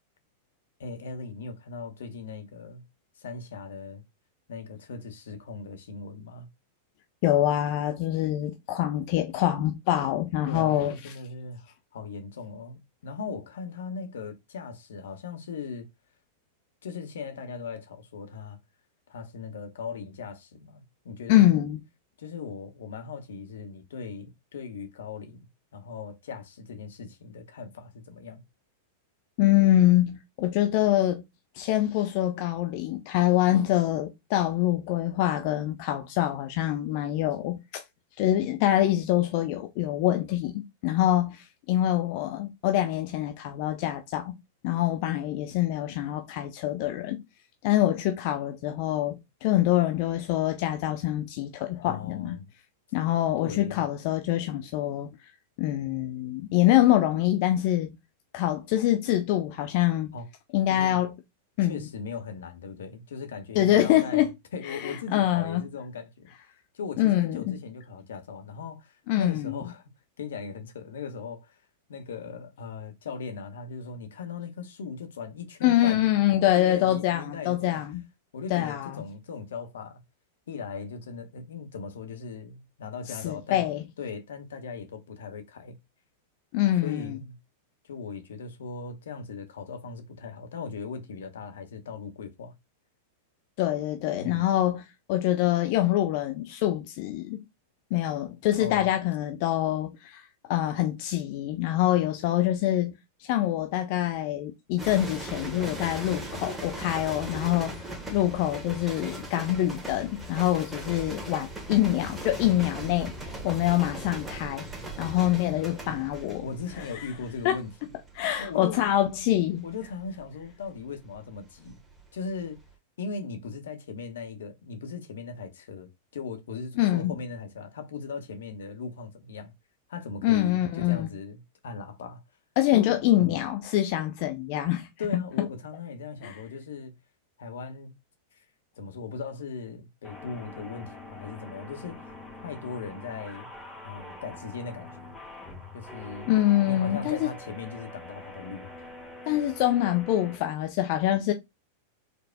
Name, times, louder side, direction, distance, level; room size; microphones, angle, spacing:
voice 1, 0.8-2.8 3.2-4.0 4.5-6.5 10.4-15.9 16.8-18.6 19.1-21.5 22.2-28.4 51.8-52.5 53.4-53.8 60.1-60.3 60.7-61.0 61.6-66.3 66.7-69.9 70.2-71.6 71.9-76.2 76.6-77.8 78.3-80.0 80.5-83.6 84.0-85.8 86.8-87.4 87.8-92.5 94.2-94.4 98.6-98.9 115.9-116.0 116.4-117.7 118.4-118.9 119.6-121.8 122.1-122.6 123.0-129.5 129.9-132.2 132.7-133.4 135.0-136.9 137.4-137.9 138.3-138.4 138.8-142.2 142.4-143.5 143.8-145.1 145.7-146.3 146.7-148.7, left 5 dB, 70° left, 1.0 m, -38 dB
voice 2, 7.2-11.1 21.3-21.8 29.4-31.2 31.5-37.8 38.2-44.4 44.6-47.2 47.6-52.4 52.9-55.3 55.6-57.9 58.3-60.1 60.5-61.1 61.6-61.9 63.5-64.3 64.6-65.6 67.0-67.6 69.1-69.6 75.6-78.0 78.5-79.0 83.1-83.8 86.5-87.2 93.6-97.4 97.9-114.6 115.0-116.5 116.8-117.1 117.4-117.6 118.1-119.7 126.8-127.2 130.2-131.1 132.6-134.9 136.2-136.4 146.3-147.3 149.3-151.3, left 13 dB, 50° left, 0.6 m, -25 dB
sound 1, 104.8-122.0 122.3-122.7, right 1 dB, 10° right, 1.4 m, -39 dB
sound 2, 140.0-150.4, left 2 dB, 5° left, 1.8 m, -44 dB
5.3 x 4.0 x 2.2 m
figure-of-eight pair, 95°, 0 cm